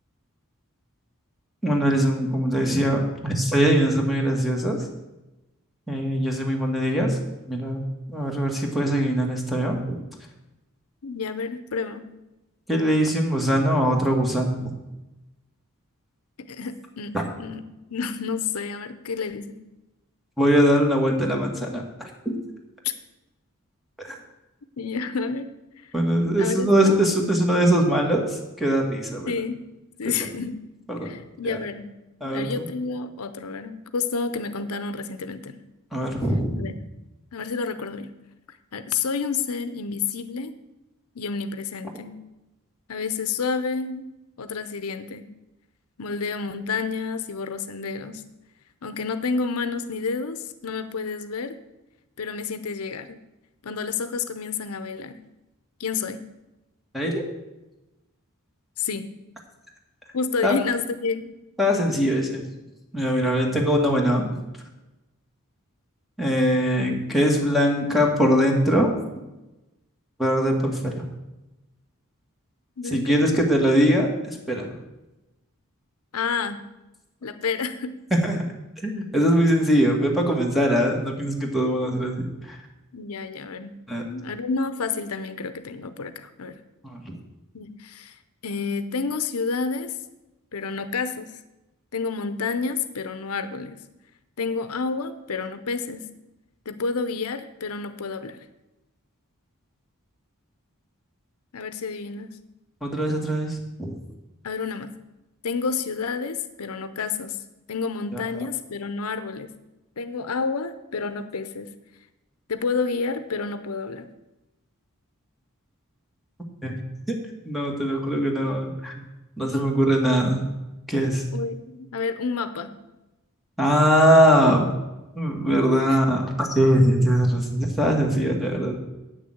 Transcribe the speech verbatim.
Bueno, eres, un- como te decía, hay adivinanzas muy graciosas. Eh, yo soy muy fan de ellas. Mira, a ver, a ver si puedes adivinar esta ya. Ya, a ver, prueba. ¿Qué le dice un gusano a otro gusano? Mm, mm, No, no sé, a ver, ¿qué le dice? Voy a dar una vuelta a la manzana. Ya, a ver, Bueno, a es ver, uno de, esos- es, es uno de esos malos que da risa, pero sí, sí, te toca. sí. Perdón, Ya, a ya. ver, A a ver, ver tú. yo tengo otro, a ver, justo que me contaron recientemente. A ver. A ver, a ver si lo recuerdo bien. A ver, soy un ser invisible y omnipresente. A veces suave, otras hiriente. Moldeo montañas y borro senderos. Aunque no tengo manos ni dedos, no me puedes ver, pero me sientes llegar. Cuando los ojos comienzan a bailar. ¿Quién soy? ¿Aire? Sí, justo Ah, adivinaste bien. está sencillo ese. Mira, mira, yo tengo uno bueno. Eh, que es blanca por dentro, verde por fuera. Si Blanca quieres por que te lo dentro. diga, espera. Ah, la pera. Eso es muy sencillo. Ve para comenzar, ¿ah? No pienses que todo va a ser así. Ya, ya, a ver. A Ah, ver, uno fácil también creo que tengo por acá. A ver. Eh, tengo ciudades, pero no casas. Tengo montañas, pero no árboles. Tengo agua, pero no peces. Te puedo guiar, pero no puedo hablar. A ver si adivinas. otra vez, otra vez. A ver, una más. Tengo ciudades, pero no casas. Tengo Ya. montañas, pero no árboles. Tengo agua, pero no peces. Te puedo guiar, pero no puedo hablar. No, te lo juro que no, no se me ocurre nada. ¿Qué es? Uy, a ver, un mapa. Ah, verdad. Sí, sí, tienes razón. Estaba sencillo, la verdad.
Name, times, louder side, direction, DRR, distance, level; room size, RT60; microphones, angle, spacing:
voice 1, 1.6-4.8 5.9-7.2 7.5-10.0 12.7-14.7 17.1-17.2 20.4-22.1 25.9-29.3 30.1-30.2 30.9-31.1 31.4-31.6 32.2-32.6 35.9-36.7 56.9-57.2 60.4-60.6 61.6-62.4 62.9-64.3 66.2-68.9 70.2-70.9 72.9-74.7 78.1-78.3 78.8-82.6 83.9-84.0 86.8-87.0 102.8-103.9 108.1-108.2 116.6-116.8 117.5-119.0 119.4-120.4 120.9-121.2 123.6-124.7 125.2-128.8, equal, ahead, 0 dB, 1.8 m, -22 dB
voice 2, 11.0-12.1 16.4-17.6 17.9-19.6 22.8-22.9 24.8-25.9 26.4-27.0 29.3-29.6 30.0-30.6 31.0-31.9 32.2-35.6 36.5-36.7 37.3-38.1 38.7-40.5 41.1-42.2 42.9-44.1 44.4-45.3 46.0-48.2 48.8-51.6 52.2-53.2 53.6-55.2 55.8-56.3 58.8-59.1 60.1-61.3 72.8-73.5 76.1-76.7 77.2-78.0 82.9-83.7 84.0-86.6 87.5-90.0 90.5-91.4 91.9-93.8 94.4-96.1 96.7-98.5 101.5-102.4 104.4-105.0 105.4-107.4 107.7-109.5 110.0-111.8 112.5-114.1 119.5-119.6 121.3-122.8 125.9-126.0, left 5 dB, 80° left, 11 dB, 0.7 m, -30 dB
8.7 x 6.7 x 7.8 m, 1.0 s
head